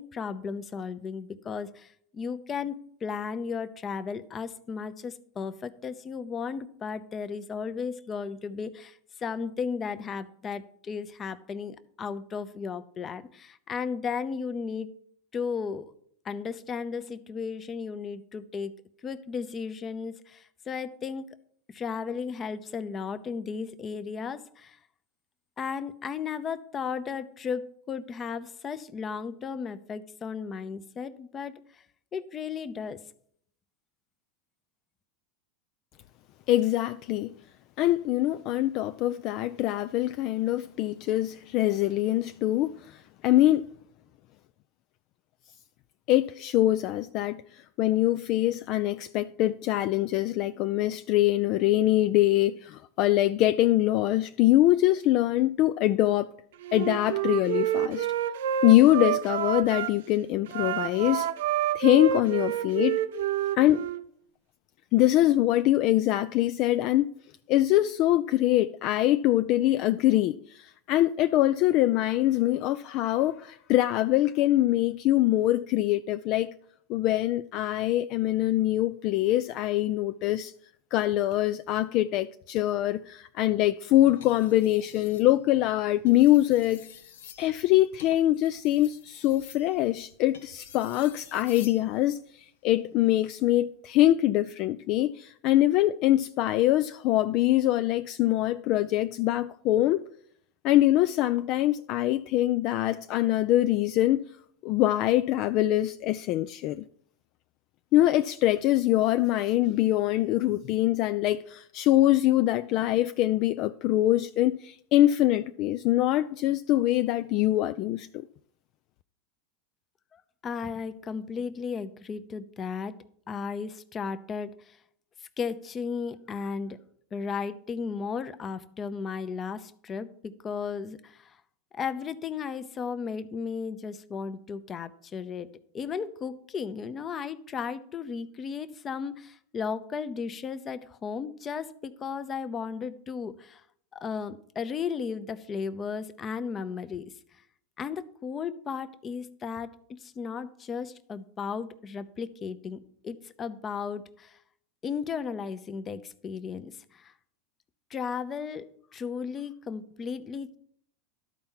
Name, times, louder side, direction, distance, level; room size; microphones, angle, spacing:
voice 1, 0.0-14.9 15.3-15.9 16.2-18.8 19.0-21.3 21.7-24.8 25.6-31.8 32.1-33.0 120.1-123.0 123.3-124.8 125.2-126.8 127.1-131.4 131.7-135.5 135.7-143.6 143.9-147.1 147.8-154.4 154.8-157.1 157.9-160.6, left 6 dB, 30° left, 0.7 m, -35 dB
voice 2, 36.5-37.3 37.8-43.6 46.1-56.3 56.7-58.1 58.6-61.3 61.7-63.0 63.5-63.9 64.9-67.1 67.5-76.5 76.9-80.5 80.9-86.8 87.4-100.0 100.6-104.2 104.6-106.8 107.9-118.2, left 15 dB, 50° left, 0.3 m, -24 dB
Wind instrument woodwind instrument, 56.6-59.9 60.5-64.0, right 10 dB, 80° right, 0.5 m, -28 dB
sound 1, 84.1-85.3 85.9-91.8 93.3-93.6, left 8 dB, 85° left, 0.8 m, -50 dB
12.0 x 4.4 x 5.6 m
hypercardioid pair, 110°, 0 cm